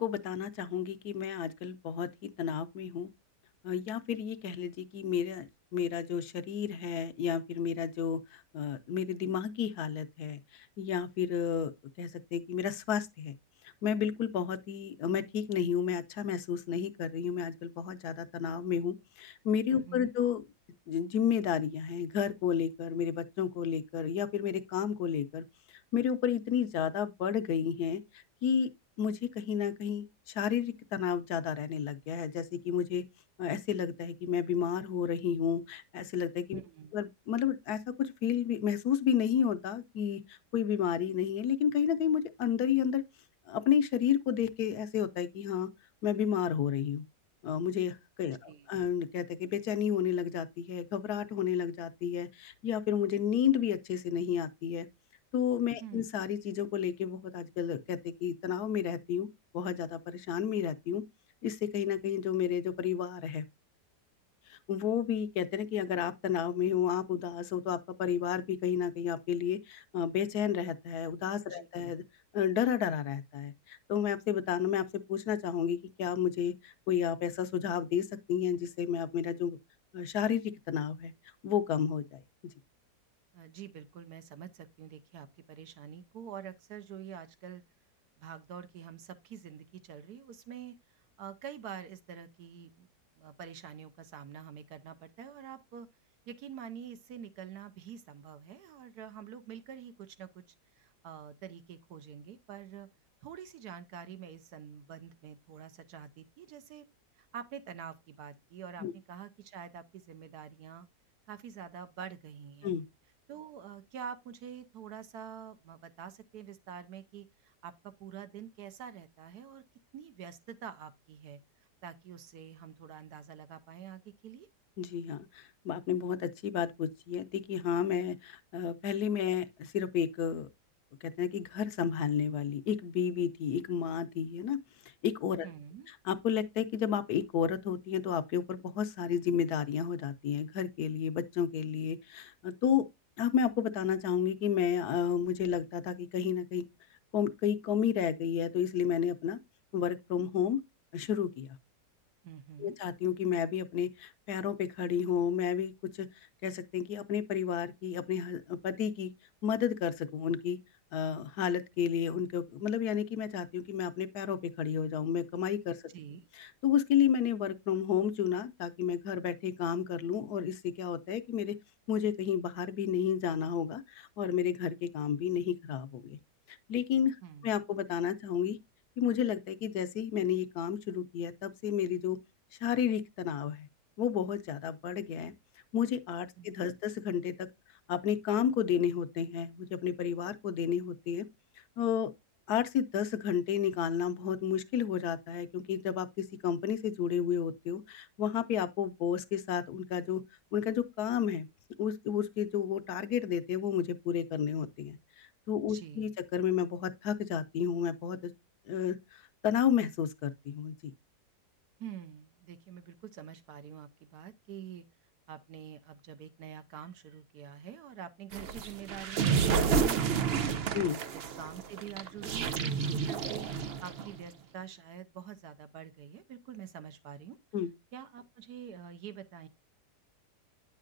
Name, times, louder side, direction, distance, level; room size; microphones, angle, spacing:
voice 1, 0.0-3.1 3.6-8.2 8.5-11.7 12.0-13.3 13.8-20.4 20.9-25.4 25.9-28.0 28.4-28.7 29.0-30.1 30.3-33.0 33.4-36.6 36.9-43.0 43.5-45.7 46.0-47.0 47.4-54.9 55.3-59.3 59.5-61.0 61.4-63.4 64.5-72.0 72.3-79.6 79.9-81.1 81.4-82.2 108.8-108.9 112.6-112.9 124.8-130.5 131.2-134.6 135.0-135.5 136.1-142.8 143.2-146.6 147.1-149.4 149.7-150.6 150.9-151.5 152.6-155.7 156.0-156.1 156.4-159.1 159.4-160.6 160.9-165.8 166.4-171.6 171.9-176.2 176.7-177.2 177.4-178.6 179.0-182.2 182.6-183.7 184.0-185.3 185.7-187.5 187.9-191.3 191.8-192.1 192.5-200.2 200.5-201.5 201.8-208.3 208.7-209.0 209.4-210.9 220.7-221.0 227.5-227.7, left 8 dB, 70° left, 1.1 m, -31 dB
voice 2, 19.7-20.1 36.5-36.9 48.4-48.9 55.8-56.1 71.5-71.9 83.3-87.6 88.2-90.8 91.2-92.9 93.2-95.9 96.3-100.4 100.8-102.9 103.2-106.8 107.2-110.9 111.3-112.8 113.3-119.6 119.9-121.4 121.8-124.5 135.4-135.9 152.2-152.8 165.9-166.2 177.2-177.6 186.4-186.5 205.6-206.1 211.8-214.8 215.3-220.7 221.1-223.5 223.8-227.4 227.9-229.5, right 8 dB, 70° right, 1.3 m, -46 dB
sound 1, 218.3-224.2, right 6 dB, 85° right, 0.5 m, -30 dB
9.7 x 6.5 x 2.5 m
omnidirectional pair, 1.8 m